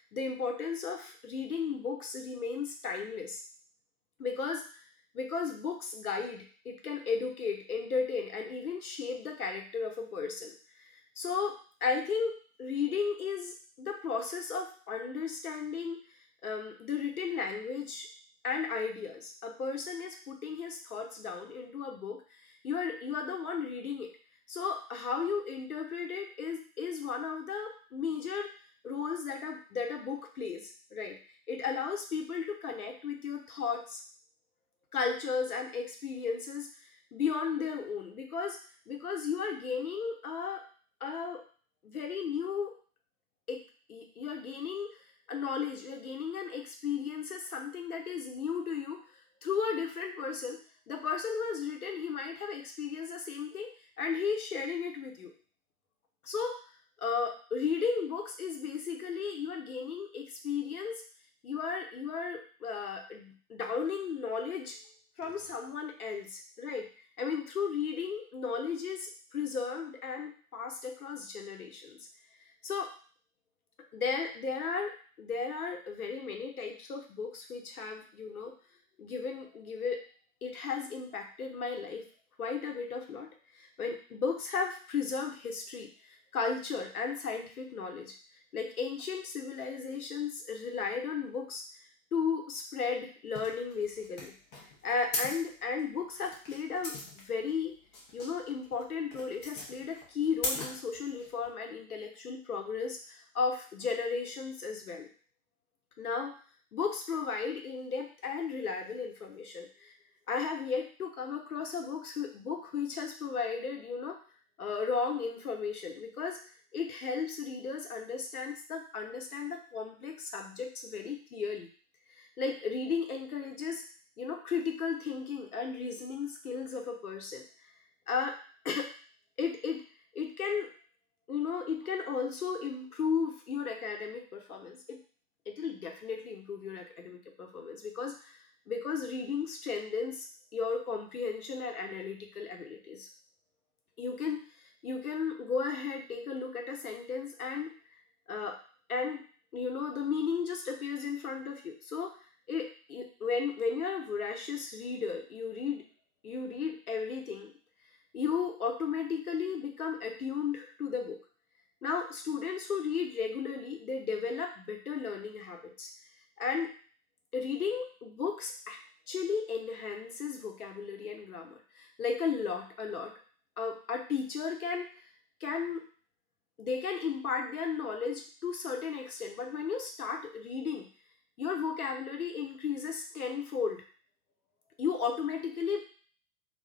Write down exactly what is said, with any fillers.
The importance of reading books remains timeless, because because books guide, it can educate, entertain, and even shape the character of a person. So I think reading is the process of understanding um, the written language and ideas. A person is putting his thoughts down into a book. You are you are the one reading it. So how you interpret it is is one of the major roles that a that a book plays. Right. It allows people to connect with your thoughts, cultures, and experiences beyond their own, because because you are gaining a a very new ec- you're gaining a knowledge, you're gaining an experiences, something that is new to you through a different person. The person who has written, he might have experienced the same thing, and he is sharing it with you. So uh, reading books is basically you are gaining experience, you are you are uh, downing knowledge from someone else, right? I mean, through reading, knowledge is preserved and passed across generations. So there there are there are very many types of books which have, you know, given given it has impacted my life quite a bit of lot. When books have preserved history, culture, and scientific knowledge, like ancient civilizations relied on books to spread learning basically. Uh, and and books have played a very, you know, important role. It has played a key role in social reform and intellectual progress of generations as well. Now, books provide in-depth and reliable information. I have yet to come across a book book which has provided, you know, uh, wrong information, because it helps readers understands the understand the complex subjects very clearly. Like reading encourages, you know, critical thinking and reasoning skills of a person. Uh, it it it can, you know, it can also improve your academic performance. It it will definitely improve your academic performance, because because reading strengthens your comprehension and analytical abilities. You can you can go ahead, take a look at a sentence, and uh, and you know, the meaning just appears in front of you. So it, it, when when you're a voracious reader, you read you read everything, you automatically become attuned to the book. Now, students who read regularly, they develop better learning habits, and reading books actually enhances vocabulary and grammar, like a lot, a lot. A, a teacher can can they can impart their knowledge to certain extent, but when you start reading, your vocabulary increases tenfold. You automatically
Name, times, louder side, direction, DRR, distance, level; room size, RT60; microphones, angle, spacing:
voice 1, 0.1-3.4 4.2-4.8 5.1-16.0 16.4-18.1 18.4-24.1 24.5-28.5 28.8-31.2 31.5-34.0 34.9-38.6 38.9-40.7 41.0-41.4 41.8-42.7 43.5-43.6 43.9-45.0 45.3-49.0 49.4-50.6 50.9-53.7 54.0-55.3 56.2-56.6 57.0-61.0 61.4-64.8 65.2-66.8 67.2-72.0 72.6-72.9 73.9-74.9 75.2-78.5 79.0-80.0 80.4-82.0 82.4-88.2 88.5-91.6 92.1-94.3 94.6-97.7 98.1-105.1 106.0-106.3 106.7-109.9 110.3-114.2 114.6-116.4 116.7-121.7 122.1-123.8 124.2-127.4 128.1-128.4 128.6-128.9 129.4-129.8 130.1-130.7 131.3-135.0 135.5-143.1 144.0-147.7 148.3-148.6 148.9-149.2 149.5-152.2 152.5-155.8 156.2-157.5 158.1-161.2 161.8-165.9 166.4-166.7 167.3-168.8 169.1-173.1 173.6-174.9 175.4-175.8 176.6-180.8 181.4-183.8 184.8-185.8, left 6 dB, 85° left, 3 dB, 0.8 m, -35 dB
sound 1, 93.3-101.5, left 2 dB, 15° left, 0.3 m, -40 dB
2.4 x 2.1 x 3.6 m, 0.41 s
hypercardioid pair, 115°, 43 cm